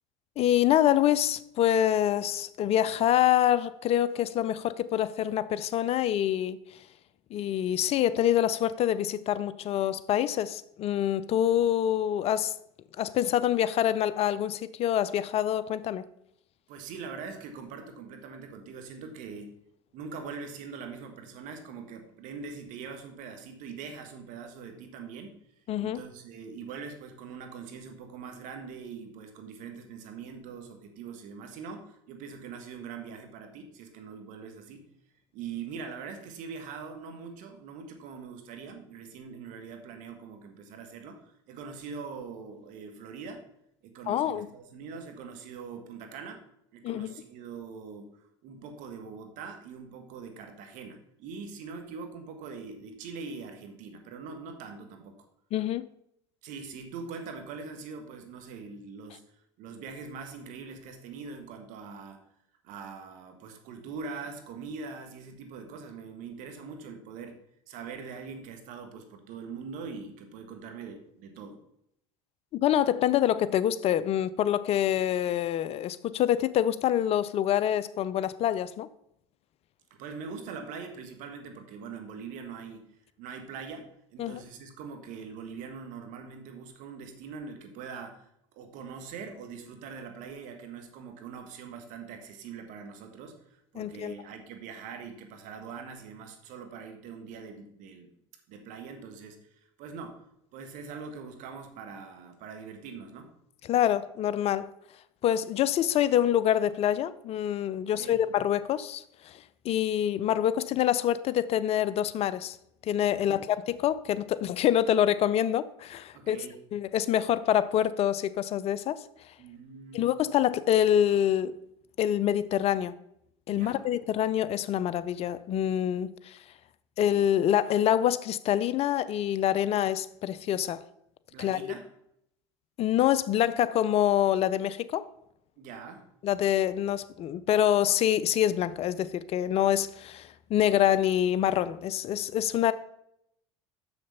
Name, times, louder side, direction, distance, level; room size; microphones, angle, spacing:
voice 1, 0.4-6.6 7.3-12.5 13.0-16.0 25.7-26.0 44.1-44.5 46.8-47.1 55.5-55.8 72.5-78.9 84.2-84.4 93.8-94.2 103.7-104.7 105.2-109.4 109.6-112.6 112.8-116.4 116.7-119.0 119.9-121.6 122.0-122.9 123.5-126.4 127.0-130.8 131.4-131.7 132.8-135.1 136.2-142.7, left 11 dB, 45° left, 0.5 m, -26 dB
voice 2, 16.7-19.6 19.9-25.4 25.8-34.8 35.3-43.4 43.8-46.4 46.7-55.2 56.4-59.2 59.6-62.2 62.6-67.4 67.7-71.6 80.0-82.8 83.2-88.3 88.5-98.1 98.5-99.5 99.8-100.2 100.5-103.3 107.9-108.2 113.1-113.4 116.1-116.6 119.4-120.1 123.5-123.9 131.3-131.9 135.6-136.0, right 5 dB, 60° right, 1.7 m, -42 dB
6.7 x 6.6 x 5.5 m
hypercardioid pair, 90°, 15 cm